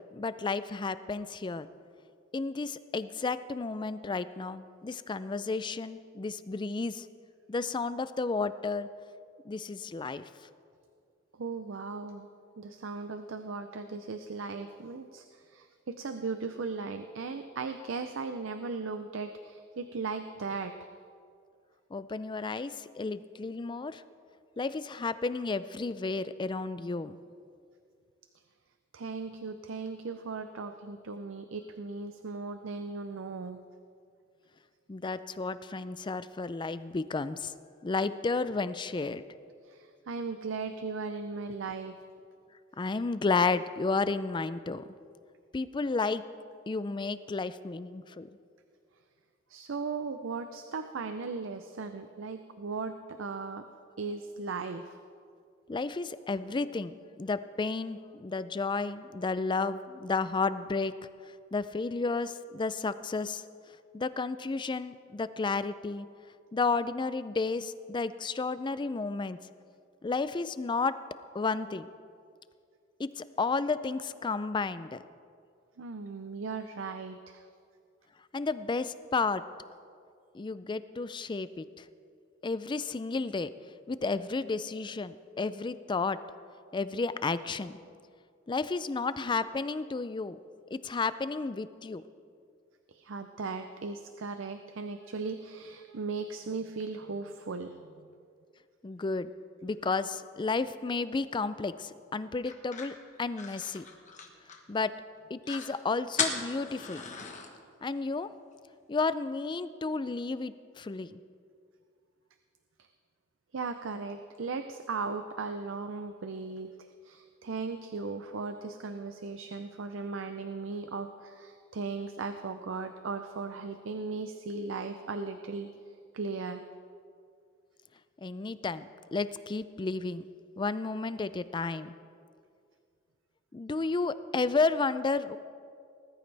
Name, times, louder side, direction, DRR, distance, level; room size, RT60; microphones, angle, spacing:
voice 1, 0.1-1.7 2.3-7.1 7.5-8.9 9.5-10.3 21.9-24.0 24.6-27.2 34.9-37.5 37.8-39.2 42.8-44.8 45.5-46.2 46.7-48.3 55.7-60.9 61.5-63.4 63.9-66.1 66.5-69.4 70.0-70.9 71.3-71.9 73.0-75.0 78.3-79.4 80.3-81.8 82.4-83.5 83.9-86.2 86.7-87.8 88.5-90.4 90.7-92.0 98.8-99.3 99.6-103.8 104.7-104.9 105.3-107.0 107.8-108.3 108.9-111.2 128.2-130.2 130.6-131.9 133.5-135.4, left 4 dB, 25° left, 14 dB, 0.4 m, -32 dB
voice 2, 11.3-12.3 12.6-20.9 28.9-33.6 39.6-42.0 49.5-53.6 54.0-55.0 75.8-77.5 92.9-97.8 113.5-126.6, right 4 dB, 85° right, 8 dB, 0.6 m, -37 dB
lighting matches, 102.5-104.8 105.1-105.2 105.4-105.7 106.2-107.5, left 5 dB, 40° left, 1.4 m, -36 dB
20.0 x 13.0 x 3.4 m, 2.3 s
head